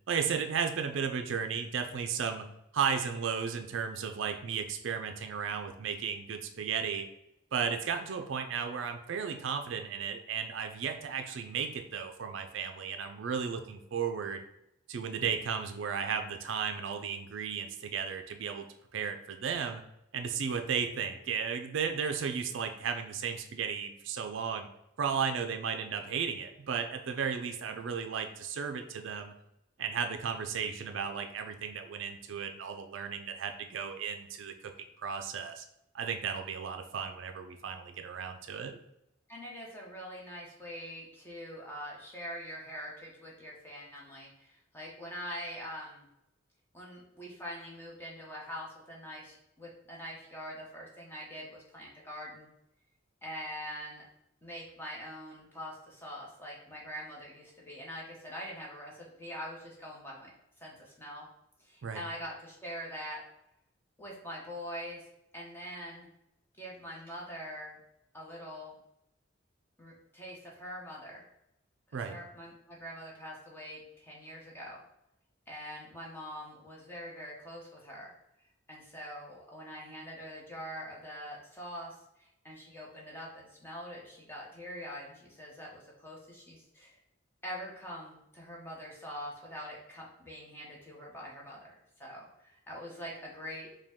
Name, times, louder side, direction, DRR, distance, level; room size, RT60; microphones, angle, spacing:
voice 1, 0.1-2.5 2.7-7.0 7.5-14.4 14.9-18.6 18.9-19.8 20.1-24.7 25.0-29.3 29.8-34.7 35.0-35.6 35.9-38.8 61.8-62.0 71.9-72.2, right 6 dB, 70° right, 6 dB, 0.4 m, -34 dB
voice 2, 39.3-46.1 46.7-52.5 53.2-54.0 54.4-60.3 60.6-61.3 61.6-63.2 64.0-65.0 65.3-66.1 66.6-67.8 68.1-68.8 69.8-71.2 71.9-74.8 75.5-78.1 78.7-87.0 87.4-91.7 92.0-93.7, equal, 10° left, -4 dB, 0.9 m, -44 dB
4.9 x 2.2 x 3.6 m, 0.82 s
head